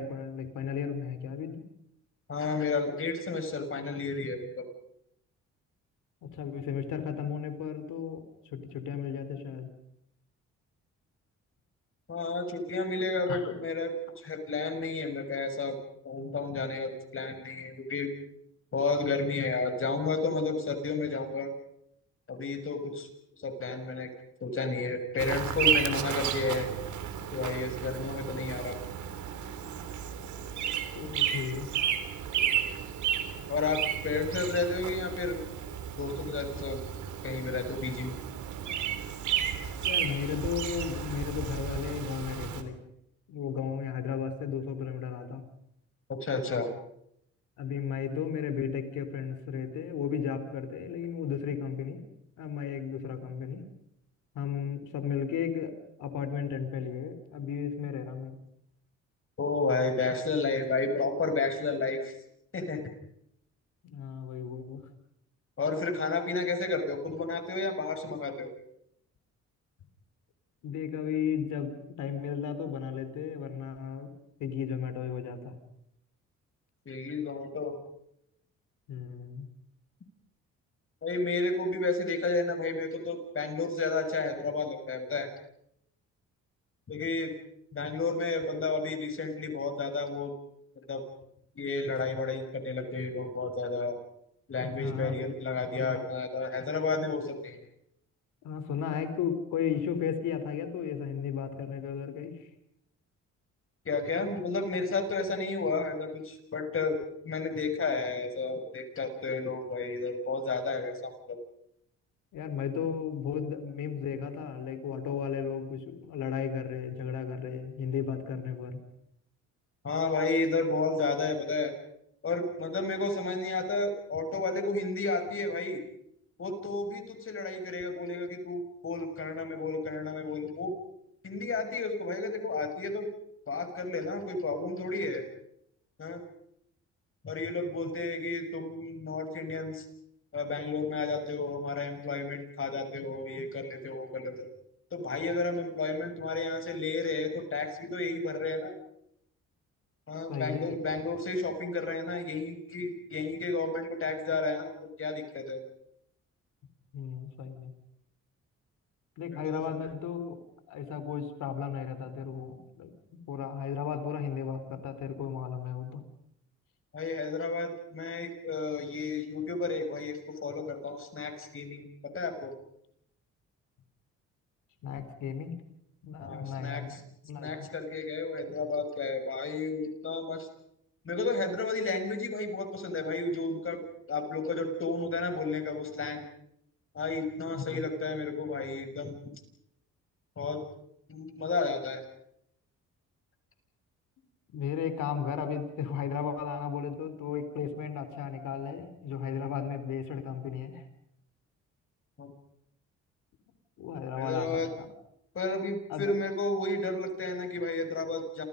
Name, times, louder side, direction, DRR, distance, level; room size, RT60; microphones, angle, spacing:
voice 1, 0.0-1.6 6.2-8.3 8.5-9.7 13.3-13.5 30.9-31.7 39.8-42.8 43.3-45.4 47.6-52.1 52.4-53.7 54.3-58.4 63.8-64.9 70.6-74.1 74.4-75.5 78.9-79.5 94.6-95.4 95.7-96.0 98.4-102.5 112.3-118.8 150.3-150.8 156.9-157.7 159.2-160.3 160.7-162.9 163.3-166.0 174.8-175.6 176.0-177.0 177.2-177.7 187.5-187.9 194.5-200.8 203.8-204.6 205.9-206.1, left 7 dB, 85° left, 10 dB, 4.1 m, -34 dB
voice 2, 2.3-4.7 12.1-15.8 16.0-18.1 18.7-21.5 22.3-23.1 23.4-24.1 24.4-26.7 27.3-28.9 33.5-35.4 36.0-36.8 37.2-38.2 46.1-46.7 59.4-62.1 62.5-62.8 65.6-68.5 76.8-77.8 81.0-85.3 86.9-87.3 87.7-90.3 90.9-91.0 91.5-94.0 94.5-97.6 103.8-107.0 107.2-111.4 119.8-121.7 122.2-125.8 126.4-130.7 131.2-133.1 133.5-135.2 136.0-136.2 137.2-139.8 140.3-144.5 144.9-148.7 150.1-155.6 159.3-159.6 166.9-172.5 176.2-176.8 177.4-180.5 181.0-183.8 184.1-186.2 186.9-189.2 190.4-190.6 191.1-192.0 202.2-202.3 204.2-204.7 205.3-208.4, left 3 dB, 45° left, 7 dB, 6.5 m, -32 dB
Bird vocalization bird call bird song, 25.2-42.6, right 9 dB, 75° right, 3.4 m, -33 dB
29.5 x 28.5 x 5.4 m, 0.75 s
cardioid pair, 90°, 30 cm